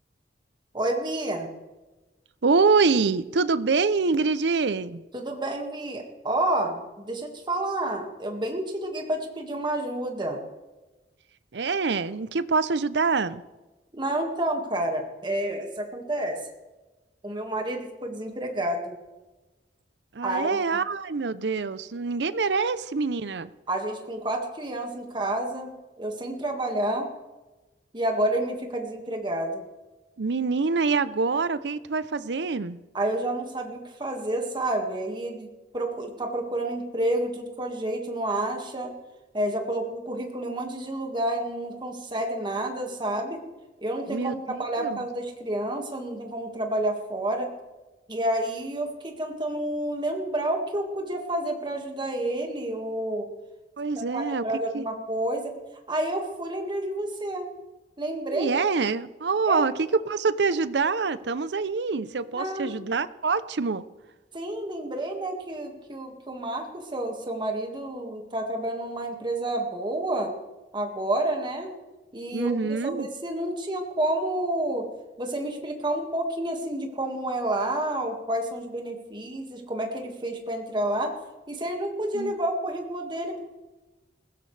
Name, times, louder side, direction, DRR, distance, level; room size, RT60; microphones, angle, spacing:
voice 1, 0.7-1.5 5.1-10.4 13.9-16.4 17.2-19.0 20.2-20.6 23.7-25.7 26.0-27.1 27.9-29.6 32.9-35.5 35.7-38.9 39.3-43.4 43.8-47.5 48.1-53.3 54.1-55.5 55.9-57.5 58.0-58.5 59.5-59.6 62.3-62.7 64.3-70.3 70.7-71.7 72.1-72.5 72.8-74.9 75.2-81.1 81.5-83.4, right 1 dB, 25° right, 3 dB, 1.9 m, -29 dB
voice 2, 2.4-5.0 11.5-13.4 20.1-23.5 30.2-32.8 44.1-45.0 53.8-54.4 54.7-54.8 58.3-59.7 60.1-63.8 72.3-73.1 82.1-82.3, right 4 dB, 70° right, 15 dB, 0.6 m, -25 dB
20.5 x 16.0 x 3.3 m, 1.1 s
head